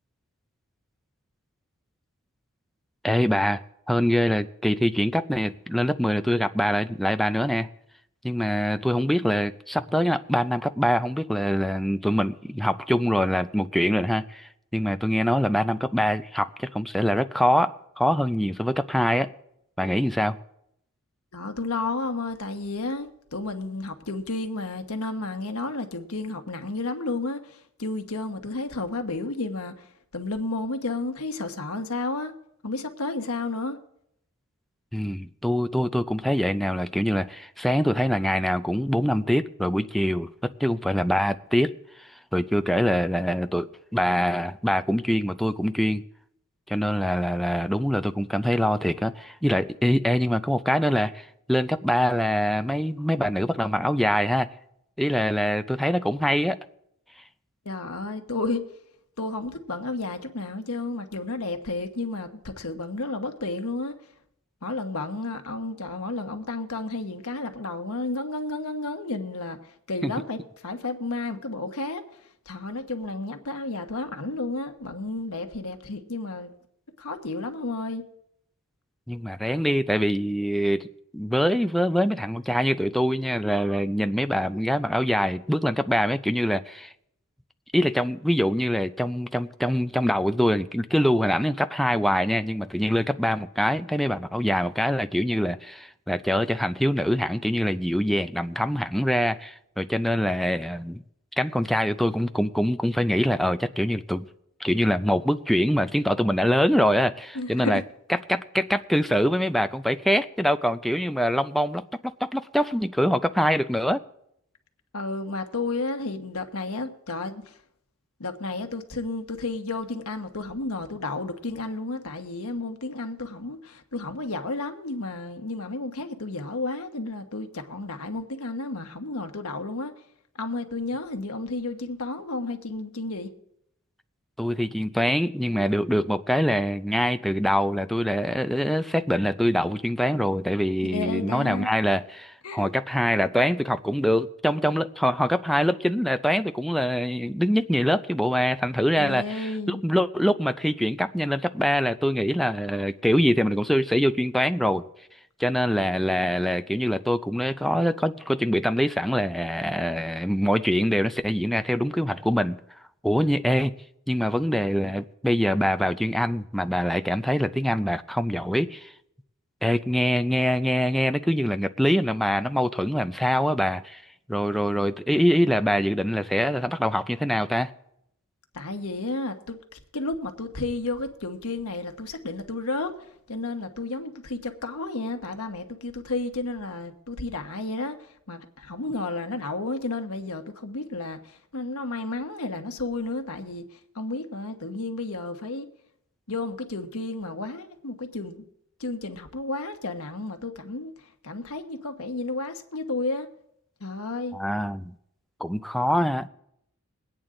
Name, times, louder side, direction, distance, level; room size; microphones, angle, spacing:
voice 1, 3.0-7.7 8.2-19.3 19.8-20.4 34.9-40.3 40.6-41.7 42.0-46.0 46.7-54.5 55.0-56.6 70.0-70.1 79.1-86.9 87.7-101.0 101.4-104.2 104.6-107.8 108.3-114.0 134.4-154.9 155.4-162.6 163.0-163.7 164.1-168.9 169.6-174.0 174.3-177.7 204.3-204.9 205.4-206.3, equal, ahead, 0.4 m, -24 dB
voice 2, 21.3-32.3 32.6-33.8 57.6-58.6 59.2-63.9 64.6-76.5 77.0-78.0 107.3-107.8 114.9-117.6 118.2-129.9 130.4-133.3 140.9-141.7 142.4-142.7 149.0-149.8 174.7-174.9 178.5-195.7 196.3-198.4 198.8-203.3 203.8-204.4, left 2 dB, 85° left, 1.2 m, -32 dB
22.5 x 8.9 x 3.8 m
head